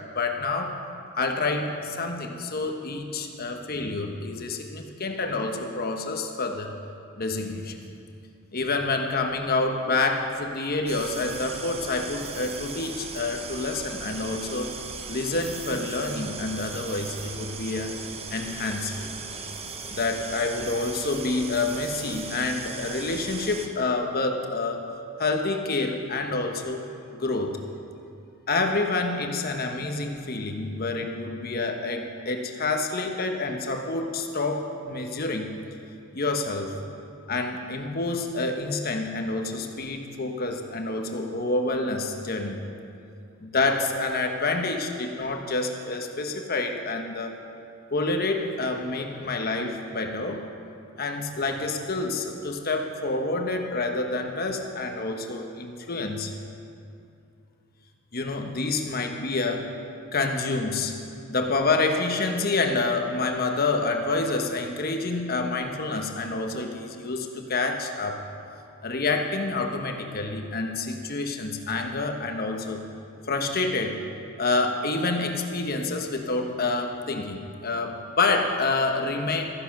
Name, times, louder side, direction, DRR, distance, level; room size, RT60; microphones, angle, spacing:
voice 1, 0.1-0.7 1.2-6.7 7.2-7.8 8.5-14.7 15.1-17.9 18.3-19.1 19.9-24.8 25.2-26.8 27.1-27.6 28.5-35.5 36.1-36.7 37.3-42.6 43.4-47.4 47.9-50.5 51.0-56.3 58.1-59.7 60.1-61.0 61.3-68.2 68.8-72.9 73.3-74.0 74.4-79.6, left 3 dB, 45° left, 4 dB, 1.1 m, -28 dB
sound 1, 10.9-23.7, right 4 dB, 30° right, 0.8 m, -38 dB
14.0 x 9.9 x 6.0 m, 2.5 s
head